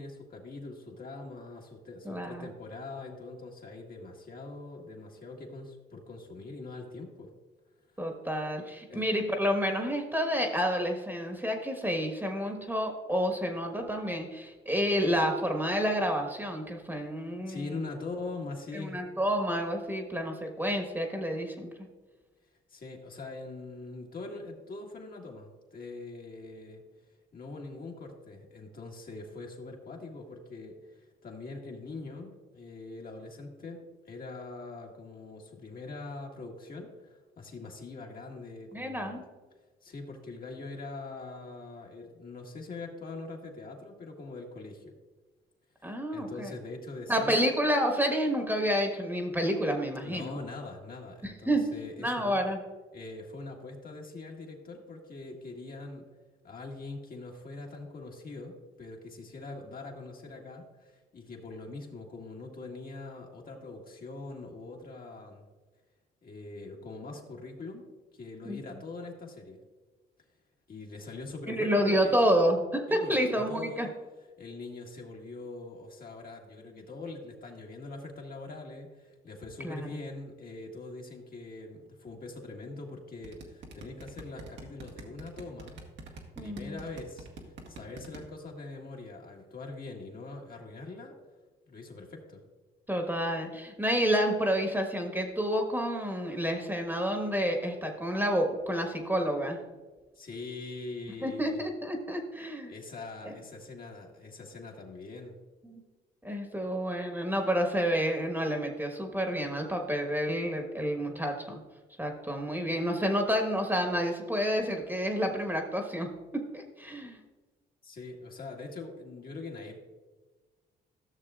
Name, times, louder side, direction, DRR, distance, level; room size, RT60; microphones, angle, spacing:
voice 1, 0.0-7.3 7.9-8.1 8.9-9.1 17.5-19.0 22.7-26.8 27.3-39.2 39.8-44.9 45.8-47.4 50.0-52.4 52.9-56.1 56.4-65.5 66.2-67.9 68.1-69.6 70.7-72.3 72.9-73.9 74.4-85.8 86.4-87.3 87.7-91.1 91.7-92.4 100.2-101.7 102.7-105.3 117.8-119.8, left 3 dB, 45° left, 0 dB, 1.7 m, -43 dB
voice 2, 2.0-2.5 8.0-17.6 18.7-21.7 38.7-39.2 45.8-46.5 47.1-50.4 51.2-51.7 52.0-52.6 68.4-68.6 71.5-73.9 79.6-79.8 86.4-86.8 92.9-99.6 101.2-102.7 103.2-103.3 105.7-105.8 106.2-111.6 112.0-117.2, equal, 10° right, 3 dB, 1.4 m, -29 dB
sound 1, 83.2-88.2, right 3 dB, 65° right, 1.5 m, -44 dB
13.5 x 6.5 x 2.4 m, 1.3 s
supercardioid pair, 65°, 20 cm